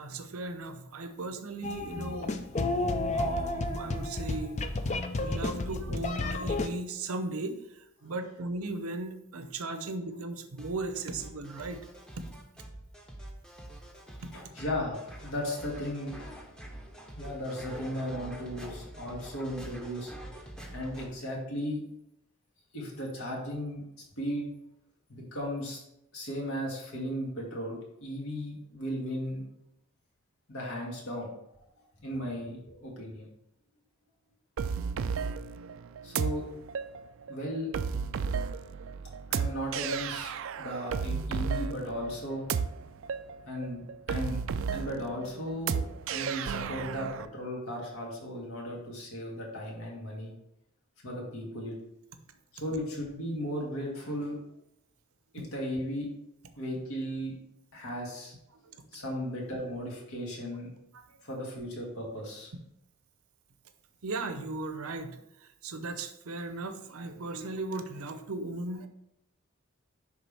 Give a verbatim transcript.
So fair enough. I personally, you know, um, I would say would love to own a E V someday, but only when uh, charging becomes more accessible, right? Yeah, that's the thing. Yeah, that's the thing I want to also introduce. And exactly, if the charging speed becomes same as filling petrol, E V will win the hands down, in my opinion. So, well, I'm not against the E V, but also and and and but also I will support the petrol cars also in order to save the time and money for the people. It, so it should be more grateful if the E V vehicle has some better modification for the future purpose. Yeah, you're right. So that's fair enough. I personally would love to own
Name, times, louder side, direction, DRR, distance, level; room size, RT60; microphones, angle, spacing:
voice 1, 0.0-2.4 3.1-11.9 58.5-58.9 60.9-61.2 64.0-68.9, right 2 dB, 85° right, 9 dB, 0.7 m, -37 dB
sound 1, 1.6-6.7, left 2 dB, 30° left, 0.4 m, -31 dB
sound 2, 10.6-21.1, right 1 dB, 5° left, 0.7 m, -46 dB
voice 2, 14.6-16.5 17.1-20.1 20.7-21.8 22.7-23.8 24.2-24.5 25.1-25.8 26.1-29.4 30.5-31.3 32.0-33.3 36.0-36.5 37.3-37.7 39.3-42.5 43.5-44.4 44.7-50.3 51.0-51.8 52.5-54.4 55.3-56.1 56.6-57.3 57.7-58.3 58.9-60.7 61.2-62.5, equal, 75° left, -2 dB, 2.1 m, -36 dB
sound 3, 34.6-47.3, right 6 dB, 65° right, 0.3 m, -33 dB
10.5 x 3.6 x 3.4 m, 0.82 s
head